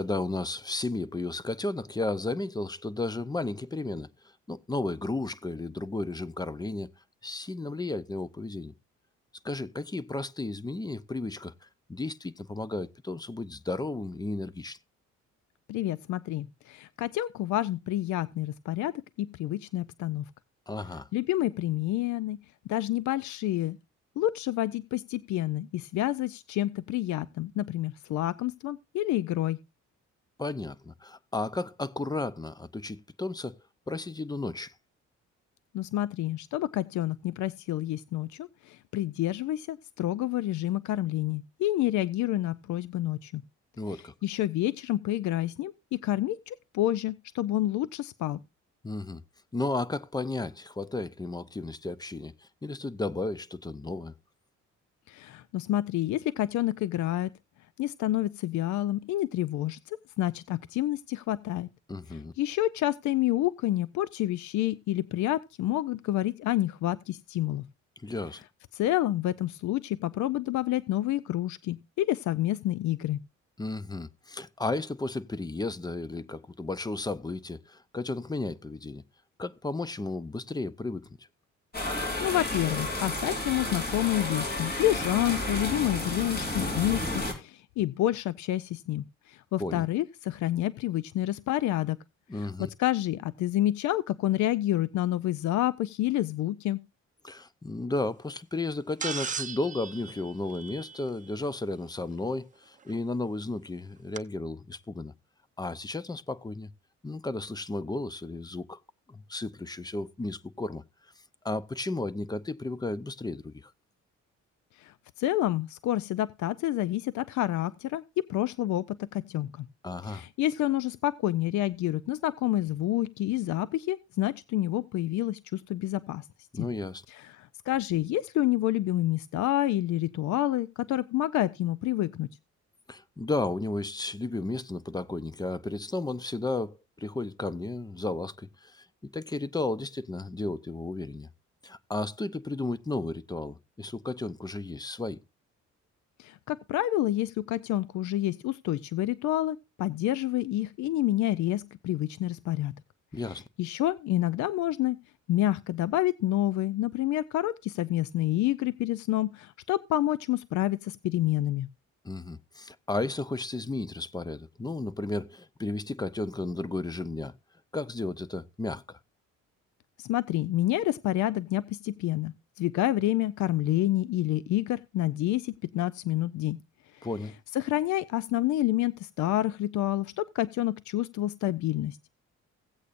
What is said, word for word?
Когда у нас в семье появился котенок, я заметил, что даже маленькие перемены, ну, новая игрушка или другой режим кормления, сильно влияют на его поведение. Скажи, какие простые изменения в привычках действительно помогают питомцу быть здоровым и энергичным? Привет, смотри. Котенку важен приятный распорядок и привычная обстановка. Ага, Любимые примены, даже небольшие, лучше вводить постепенно и связывать с чем-то приятным, например, с лакомством или игрой. понятно. А как аккуратно отучить питомца просить еду ночью? Но смотри, чтобы котенок не просил есть ночью, придерживайся строгого режима кормления и не реагируй на просьбы ночью. Вот как. Еще вечером поиграй с ним и корми чуть позже, чтобы он лучше спал. Мгм. Ну, а как понять, хватает ли ему активности общения? Или стоит добавить что-то новое? Но смотри, если котенок играет, не становится вялым и не тревожится, значит активности хватает. Мгм. Еще частое мяуканье, порча вещей или прятки могут говорить о нехватке стимулов. Ясно. В целом, в этом случае попробуй добавлять новые игрушки или совместные игры. Мгм. А если после переезда или какого-то большого события котенок меняет поведение, как помочь ему быстрее привыкнуть? Ну, во-первых, оставь ему знакомые вещи, лежанку, любимые игрушки, мультики, и больше общайся с ним. Понял. Во-вторых, сохраняй привычный распорядок. Вот Мгм. скажи, а ты замечал, как он реагирует на новые запахи или звуки? Да, после переезда котенок долго обнюхивал новое место, держался рядом со мной и на новые звуки реагировал испуганно. А сейчас он спокойнее, ну, когда слышит мой голос или звук сыплющегося в миску корма. А почему одни коты привыкают быстрее других? В целом, скорость адаптации зависит от характера и прошлого опыта котенка. Ага, Если он уже спокойнее реагирует на знакомые звуки и запахи, значит у него появилось чувство безопасности. ну ясно. Скажи, есть ли у него любимые места или ритуалы, которые помогают ему привыкнуть? Да, у него есть любимое место на подоконнике, а перед сном он всегда приходит ко мне за лаской. И такие ритуалы действительно делают его увереннее. А стоит ли придумать новые ритуалы, если у котенка уже есть свои? Как правило, если у котенка уже есть устойчивые ритуалы, поддерживай их и не меняй резко привычный распорядок. Ясно. Еще иногда можно мягко добавить новые, например, короткие совместные игры перед сном, чтобы помочь ему справиться с переменами. Мгм. А если хочется изменить распорядок? Ну, например, перевести котенка на другой режим дня. Как сделать это мягко? Смотри, меняй распорядок дня постепенно. Сдвигай время кормлений или игр на десять-пятнадцать минут в день. Понял. Сохраняй основные элементы старых ритуалов, чтобы котенок чувствовал стабильность.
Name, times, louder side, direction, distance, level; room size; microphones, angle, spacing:
voice 1, 0.0-4.1 4.5-6.9 7.2-8.7 9.4-14.8 20.7-21.1 30.4-33.6 33.9-34.7 43.8-44.1 48.8-49.2 49.5-54.1 61.9-62.3 68.0-68.4 73.6-79.0 79.4-81.1 89.6-89.9 92.3-92.7 97.2-105.1 105.6-106.7 107.0-108.8 109.1-110.8 111.4-113.7 119.8-120.3 126.5-127.0 132.9-138.9 139.1-141.3 141.6-145.2 153.1-153.4 162.0-167.3 167.7-169.0 177.0-177.3, left 2 dB, 15° left, 0.5 m, -33 dB
voice 2, 15.7-18.9 19.2-20.2 21.1-22.4 22.7-23.8 24.2-29.6 35.7-43.4 43.9-48.4 55.1-57.3 57.8-61.7 62.4-67.7 68.7-73.2 81.9-92.0 92.4-96.8 114.8-118.0 118.3-119.7 120.0-126.2 126.5-126.7 127.1-132.3 146.2-152.7 153.6-155.0 155.3-161.7 170.0-176.6 177.0-177.1 177.5-182.0, left 14 dB, 70° left, 0.5 m, -28 dB
sound 1, 81.7-87.3, left 1 dB, 30° left, 3.5 m, -32 dB
sound 2, 99.0-101.3 102.9-103.0 104.2-104.3, right 6 dB, 25° right, 0.7 m, -37 dB
16.5 x 8.3 x 2.5 m
cardioid pair, 90°, 30 cm